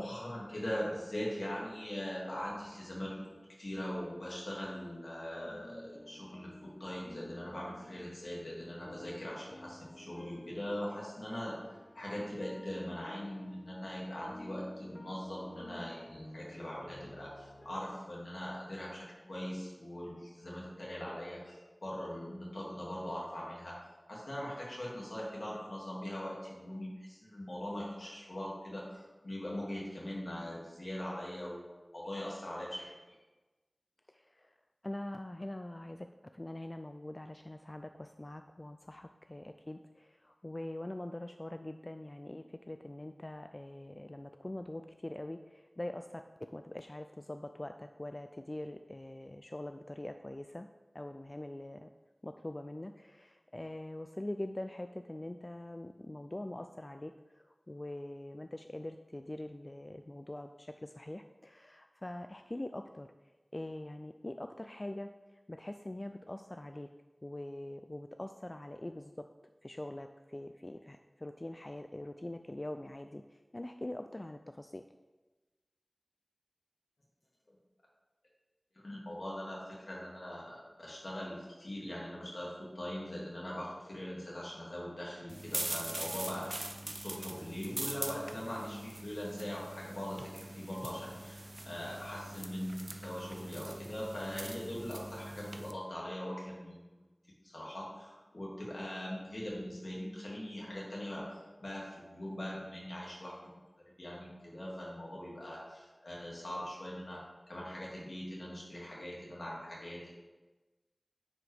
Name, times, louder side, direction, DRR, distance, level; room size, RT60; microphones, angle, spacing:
voice 1, 0.0-11.6 11.9-23.8 24.1-31.7 31.9-32.9 78.8-96.8 97.4-103.4 104.0-110.1, left 1 dB, 80° left, -5 dB, 2.3 m, -41 dB
sound 1, 5.4-8.1 8.8-17.9, left 1 dB, 55° left, 1.0 m, -53 dB
voice 2, 34.1-34.5 34.8-50.7 50.9-51.9 52.2-63.1 63.5-65.1 65.5-66.9 67.2-69.3 69.6-74.8, left 1 dB, 40° left, 7 dB, 0.3 m, -43 dB
sound 2, 85.3-95.7, right 1 dB, 50° right, 0.5 m, -42 dB
9.5 x 4.9 x 3.4 m, 1.2 s
wide cardioid pair, 45°, 0 cm